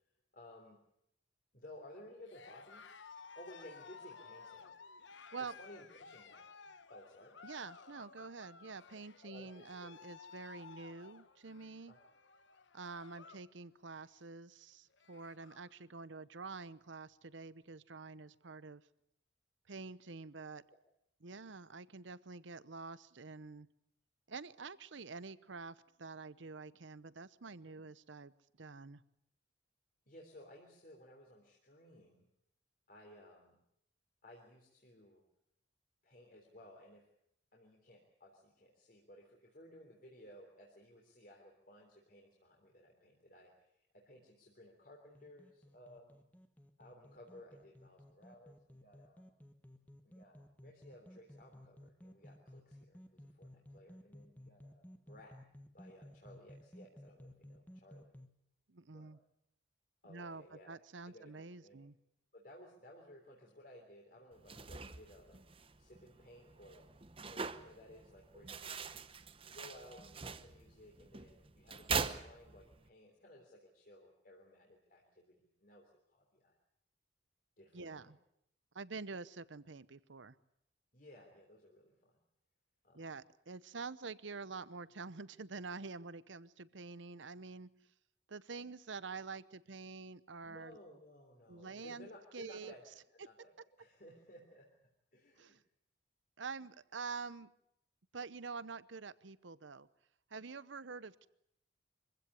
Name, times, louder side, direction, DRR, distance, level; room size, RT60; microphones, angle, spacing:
voice 1, 0.3-0.8 1.5-3.1 3.4-4.7 5.6-6.5 6.9-7.4 9.2-10.0 11.9-12.0 27.7-27.8 30.1-32.3 32.9-33.6 34.2-35.2 36.0-37.0 37.5-46.2 46.8-49.3 50.0-55.3 55.7-58.1 58.9-59.1 60.0-60.7 61.0-61.9 62.3-65.4 65.8-66.9 67.2-68.8 69.5-76.6 77.6-78.1 80.9-82.1 82.8-83.1 90.5-92.8 93.1-93.5 93.8-94.7 95.1-95.6, left 1 dB, 45° left, -1 dB, 3.5 m, -58 dB
Cheering, 2.2-13.5 13.8-14.2 14.6-14.7 14.9-15.7, left 5 dB, 70° left, 1.1 m, -56 dB
voice 2, 7.4-11.9 12.7-18.8 19.7-20.6 21.2-23.7 24.3-28.3 28.6-29.0 58.7-59.2 60.1-61.9 77.7-78.2 78.7-80.3 82.9-87.7 88.3-90.8 91.5-92.7 95.4-95.6 96.4-97.5 98.1-99.9 100.3-101.3, right 4 dB, 75° right, 17 dB, 0.8 m, -47 dB
ladder arp, 45.1-58.3, left 1 dB, 10° left, 1.4 m, -57 dB
sound 1, 64.3-72.9, right 5 dB, 30° right, 0.9 m, -43 dB
24.5 x 16.0 x 9.7 m, 0.76 s
head